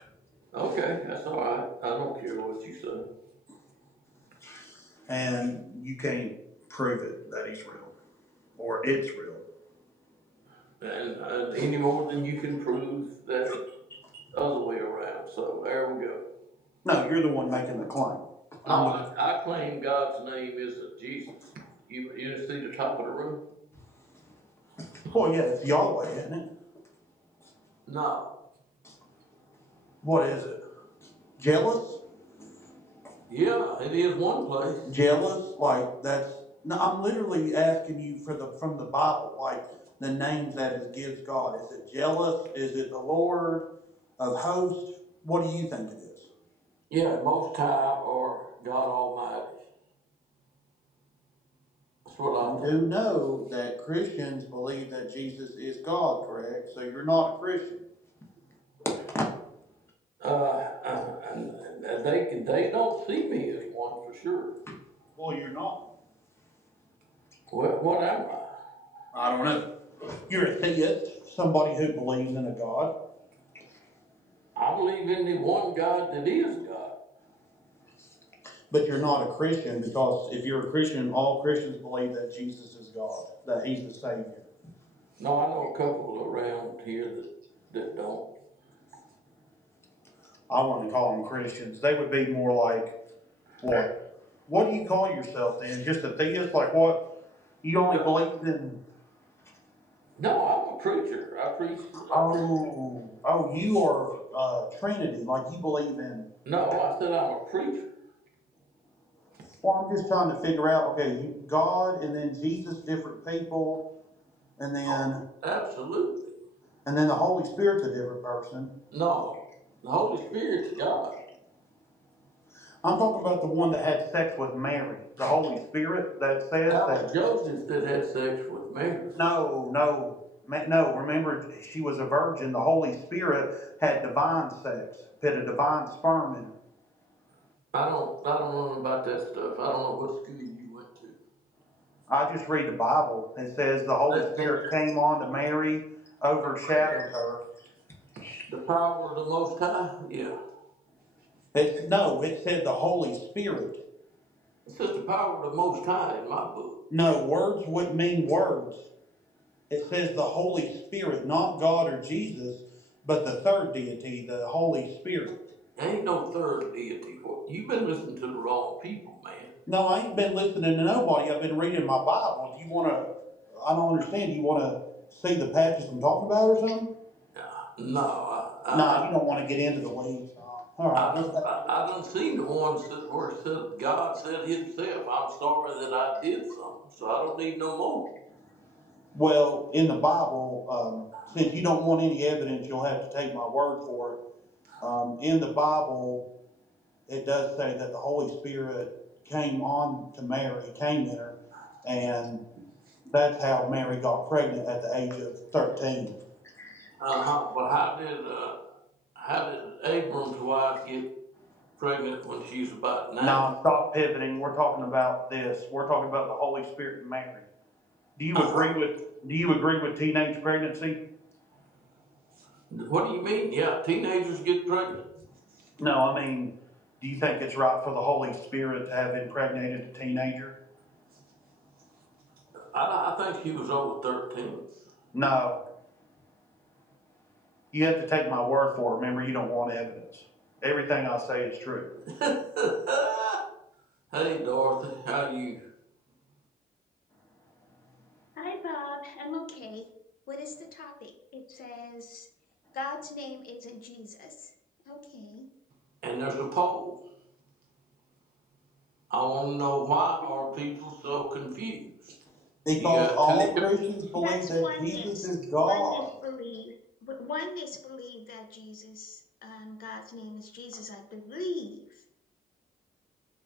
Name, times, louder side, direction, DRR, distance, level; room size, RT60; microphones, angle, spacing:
voice 1, 0.5-3.0 10.8-13.8 14.3-16.2 18.7-21.3 21.9-23.4 25.0-25.2 27.9-28.3 33.3-34.8 46.9-49.5 52.1-52.8 60.2-64.5 67.5-69.1 74.6-76.9 85.2-87.2 87.7-88.2 97.9-98.0 100.2-102.5 106.5-107.9 114.9-115.0 115.4-116.3 118.9-119.4 119.8-121.1 126.7-129.2 137.7-141.1 144.1-144.7 146.6-147.0 148.3-150.5 154.7-156.8 165.8-169.0 169.2-169.5 177.3-179.0 180.9-186.7 187.0-188.0 191.1-191.3 194.7-194.8 201.5-201.7 207.0-208.6 209.2-211.1 211.8-213.4 218.3-218.7 222.7-225.0 232.5-234.6 242.1-243.4 244.1-245.6 256.0-256.9 259.1-262.1 262.8-263.6, right 3 dB, 75° right, 0 dB, 0.7 m, -29 dB
voice 2, 4.4-6.3 6.7-7.9 8.6-9.4 13.5-13.6 16.8-18.2 18.6-19.0 24.8-26.5 28.8-28.9 30.0-30.6 31.0-31.1 31.4-32.0 33.0-33.1 34.9-36.3 36.6-39.6 40.0-43.6 44.2-44.8 45.2-46.1 52.5-57.6 58.8-59.3 64.7-64.8 65.2-65.8 69.1-69.6 70.0-72.9 73.5-73.6 78.4-84.4 90.5-92.8 93.6-93.9 94.5-97.0 97.6-98.8 101.9-106.2 109.6-113.8 114.6-115.2 116.9-118.7 122.5-127.0 129.2-130.1 130.5-134.9 135.2-136.5 142.1-145.8 146.2-147.4 148.1-148.4 151.5-153.7 156.9-158.8 159.7-162.5 163.0-165.3 169.7-173.1 173.5-174.7 175.1-176.9 178.7-181.4 189.1-194.1 194.8-196.2 197.1-198.9 199.3-201.3 201.8-202.4 203.1-206.1 206.6-206.9 207.2-207.3 213.2-217.4 218.2-218.9 219.2-221.0 225.8-226.5 227.0-230.5 235.1-235.6 237.7-240.2 240.6-241.8 262.7-266.1, equal, 15° left, 0 dB, 0.8 m, -27 dB
voice 3, 248.4-249.9 250.3-252.3 252.7-254.5 254.9-255.4 260.2-260.7 264.2-265.3 265.6-266.7 267.0-272.0, left 3 dB, 65° left, 5 dB, 0.5 m, -39 dB
3.6 x 2.4 x 2.3 m, 0.75 s
cardioid pair, 65°, 16 cm